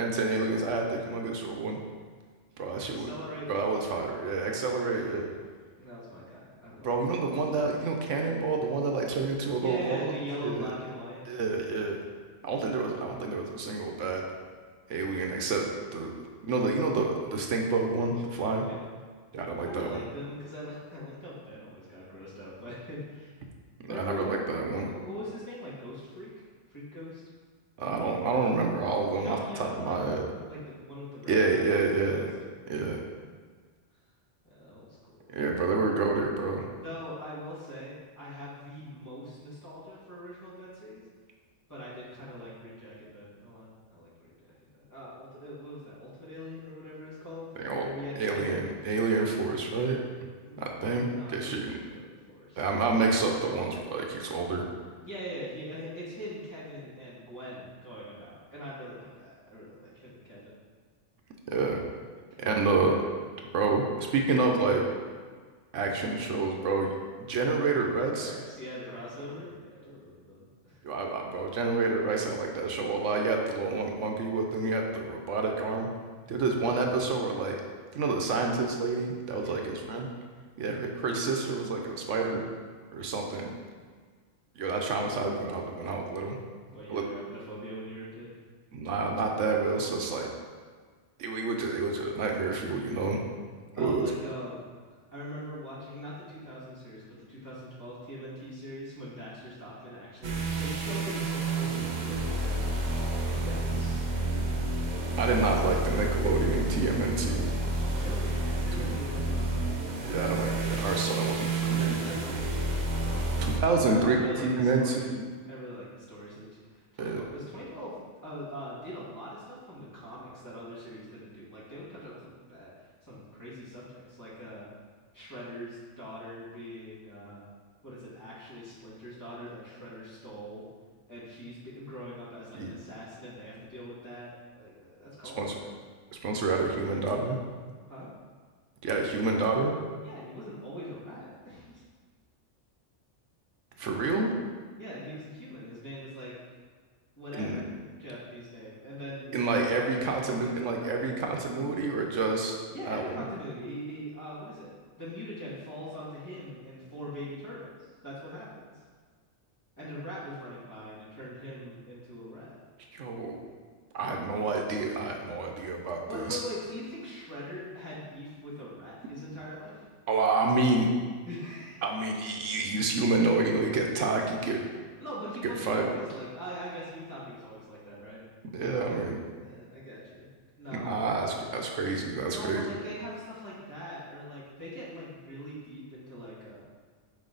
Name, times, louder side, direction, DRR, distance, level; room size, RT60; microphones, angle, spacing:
voice 1, 0.0-1.8 2.6-3.1 3.5-5.3 6.8-10.1 10.4-10.7 11.3-12.0 12.4-14.3 14.9-15.7 15.9-16.1 16.4-18.7 19.3-20.0 23.8-24.9 27.8-29.4 29.8-30.2 31.3-32.2 32.7-33.0 35.3-36.7 47.6-47.9 48.2-50.0 50.6-51.8 52.6-54.6 61.5-61.8 62.4-63.0 63.5-64.8 65.7-67.0 67.3-68.3 70.8-75.9 76.3-77.6 77.9-80.1 80.6-82.4 82.9-83.5 84.6-86.4 86.9-87.0 88.7-90.3 91.2-93.2 93.8-94.1 105.2-107.5 110.1-112.0 113.4-115.2 117.0-117.2 132.5-132.7 135.4-135.6 136.2-137.4 138.8-139.7 143.8-144.3 147.4-147.6 149.3-152.5 152.8-153.2 162.9-163.4 163.9-166.4 170.1-170.9 171.8-174.6 175.6-175.9 178.5-179.2 180.7-182.7, right 3 dB, 80° right, 2 dB, 1.1 m, -28 dB
voice 2, 2.9-4.8 5.0-5.4 5.8-7.1 9.6-11.5 18.6-18.8 19.6-23.3 23.9-26.3 26.7-27.2 29.1-32.2 34.5-35.4 36.8-41.0 41.7-48.7 50.4-52.7 55.0-60.5 62.3-62.6 68.0-70.8 76.6-76.7 79.4-79.9 86.7-88.3 93.8-94.7 95.1-97.0 97.3-102.6 103.2-104.8 107.8-109.8 111.6-115.1 115.5-118.0 118.2-124.7 125.1-127.4 127.8-130.6 131.1-135.8 137.9-138.1 140.0-141.8 144.8-146.3 147.2-147.7 148.0-151.0 152.7-154.7 155.0-158.8 159.8-162.6 166.0-169.9 171.3-171.8 175.0-178.2 179.4-180.3 180.6-181.0 182.3-186.6, equal, 15° left, -10 dB, 1.9 m, -42 dB
Swooshy-Drone, 100.2-113.6, right 2 dB, 50° right, 0.6 m, -30 dB
5.4 x 5.0 x 3.9 m, 1.6 s
omnidirectional pair, 1.2 m